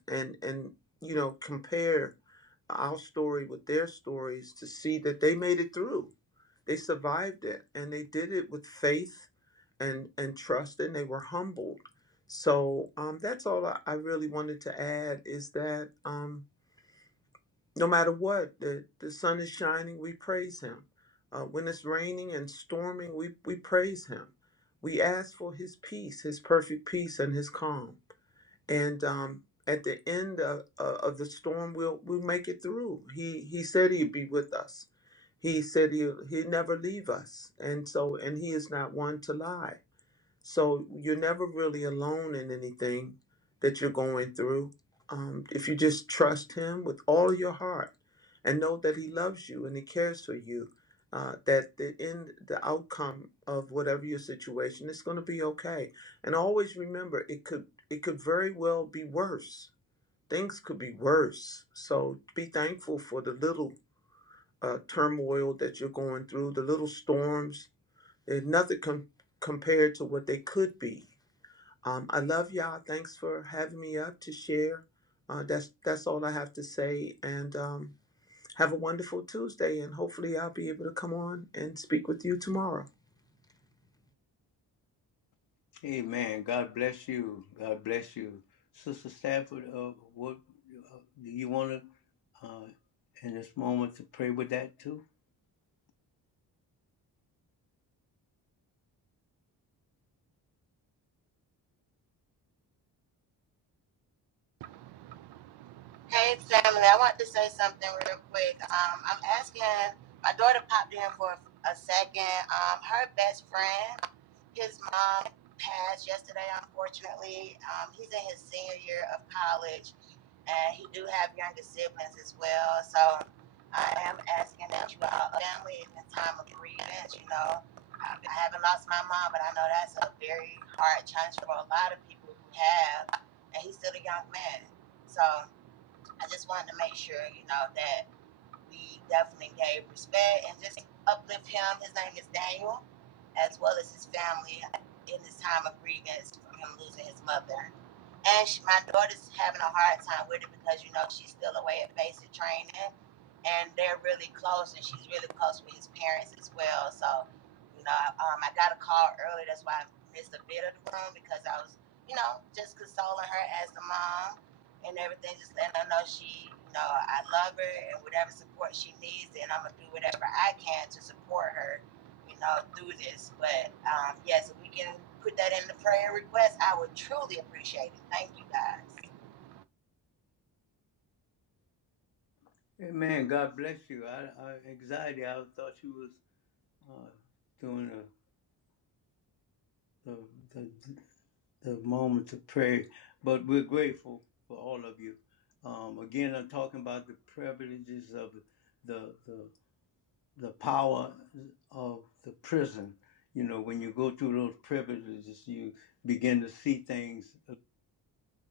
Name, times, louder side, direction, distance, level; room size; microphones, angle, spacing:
voice 1, 0.1-0.7 1.0-2.1 2.7-6.1 6.7-9.3 9.8-11.8 12.3-16.4 17.8-20.8 21.3-24.3 24.8-27.9 28.7-29.4 29.7-34.8 35.4-39.8 40.4-43.1 43.6-44.7 45.1-47.9 48.4-50.7 51.1-57.6 57.9-59.7 60.3-63.7 64.3-67.7 68.3-69.0 69.4-71.0 71.8-74.8 75.3-77.9 78.6-82.9, left 1 dB, 10° left, 0.8 m, -32 dB
voice 2, 85.7-88.4 88.7-90.4 90.7-91.9 92.3-92.7 93.2-95.1 182.8-186.2 186.8-187.1 187.6-188.1 190.1-191.0 191.6-194.2 194.5-195.2 195.6-198.4 198.8-199.5 200.4-207.5, left 11 dB, 60° left, 0.5 m, -35 dB
voice 3, 104.6-109.9 110.2-111.4 111.6-114.0 114.6-115.2 115.6-119.8 120.5-123.2 123.7-127.6 128.0-132.0 132.5-133.1 133.5-134.7 135.1-135.5 136.0-138.0 138.7-140.8 141.1-142.8 143.3-152.9 153.4-157.3 157.7-159.9 160.1-161.7 162.1-164.4 164.8-179.6, right 14 dB, 60° right, 0.5 m, -31 dB
3.9 x 3.0 x 3.7 m
supercardioid pair, 45°, 46 cm